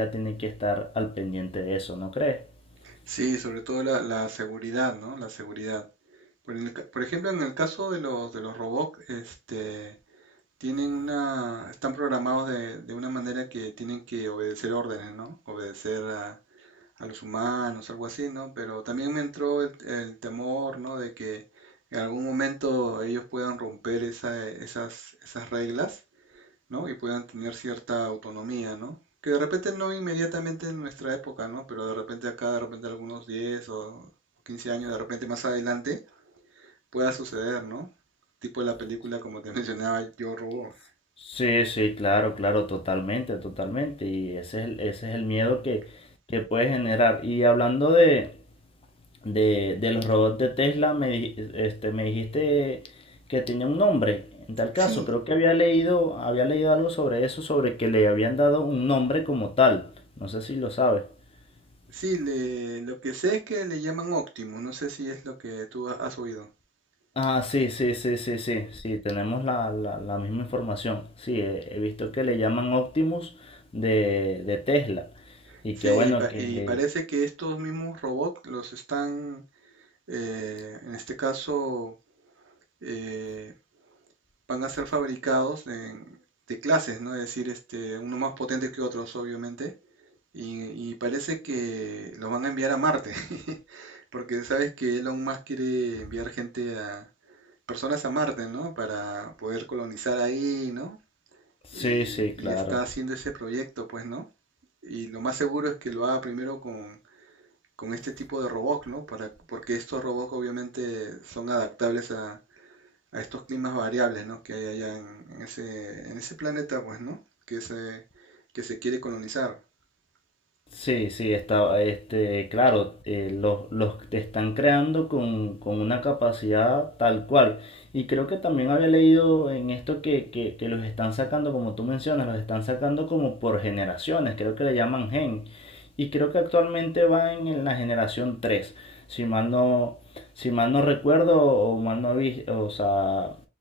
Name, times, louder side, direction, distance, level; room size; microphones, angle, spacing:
voice 1, 0.0-2.4 41.2-45.9 46.3-48.4 49.2-52.8 53.3-59.9 60.2-61.1 67.2-75.1 75.6-76.8 101.7-102.8 120.7-140.0 140.4-143.5, left 1 dB, 30° left, 0.6 m, -25 dB
voice 2, 2.8-5.8 6.5-9.9 10.6-26.0 26.3-29.0 29.2-34.1 34.5-36.0 36.6-37.9 38.4-40.8 54.7-55.1 61.9-66.5 75.5-79.4 80.1-81.9 82.8-83.5 84.5-86.2 86.6-89.7 90.3-97.4 97.7-101.0 101.7-104.2 104.8-107.3 107.8-112.8 113.1-117.2 117.5-119.6, right 3 dB, 70° right, 0.7 m, -31 dB
4.2 x 3.2 x 2.3 m
head